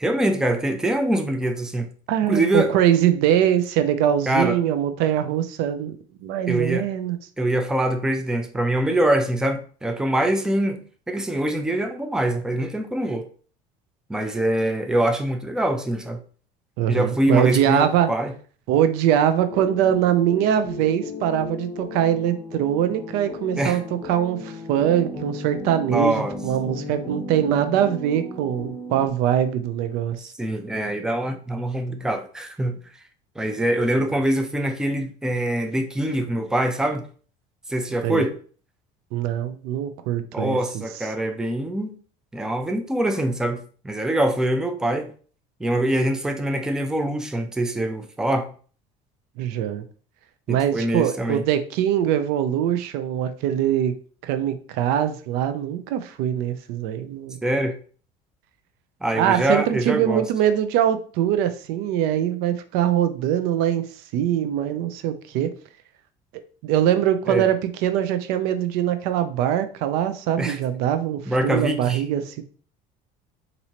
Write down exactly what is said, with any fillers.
Realmente, cara, tem, tem alguns brinquedos assim. É, Inclusive, o eu- Crazy Dance é cara, legalzinho, a montanha-russa mais eu ou ia, menos. eu ia falar do Crazy Dance. Pra mim é o melhor, assim, sabe? É o que eu mais, assim. É que assim, hoje em dia eu já não vou mais, né? Faz muito tempo que eu não vou. Mas é, eu acho muito legal, assim, sabe? Eu já Uhum. fui uma Eu vez com meu odiava, pai. odiava quando na minha vez parava de tocar eletrônica e começava a tocar um funk, um sertanejo, tipo, uma Nossa, música que não tem nada a ver com, com a vibe do negócio. sim, é, aí dá uma, dá uma complicada. Mas é, eu lembro que uma vez eu fui naquele é, The King com meu pai, sabe? Não sei se você já Sei. foi. Não, não curto Nossa, esses. cara, é bem. É uma aventura, assim, sabe? Mas é legal, foi eu e meu pai. E, uma- e a gente foi também naquele Evolution, não sei se você já ouviu falar. Já. A gente Mas, foi tipo, nesse o também. The King, o Evolution, aquele Kamikaze lá, nunca fui nesses aí. Não. Sério? Ah, eu Ah, já, sempre eu já tive muito gosto. medo de altura, assim, e aí vai ficar rodando lá em cima e não sei o quê. Eu lembro que quando era É. pequeno eu já tinha medo de ir naquela barca lá, sabe? Já dava um frio na Barkavik. barriga, assim.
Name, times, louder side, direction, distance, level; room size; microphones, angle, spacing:
voice 1, 0.0-1.9 2.2-2.7 4.3-4.6 6.5-6.9 7.4-10.8 11.1-13.3 14.1-16.2 16.9-18.3 23.6-23.8 25.9-26.4 30.4-32.8 33.4-37.0 37.7-38.3 40.3-42.0 42.3-45.1 45.6-48.5 50.5-51.4 57.4-57.8 59.0-60.2 67.3-67.5 70.4-70.6 71.3-72.0, right 1 dB, 5° right, 0.4 m, -24 dB
voice 2, 2.1-7.2 16.8-18.1 18.7-23.8 24.1-30.3 38.0-38.2 39.1-40.6 49.4-49.8 50.5-53.9 54.2-57.4 59.1-65.5 66.6-72.4, right 10 dB, 80° right, 0.5 m, -22 dB
sound 1, 19.4-29.1, left 2 dB, 25° left, 0.8 m, -35 dB
4.2 x 2.6 x 2.9 m
cardioid pair, 120°, 16 cm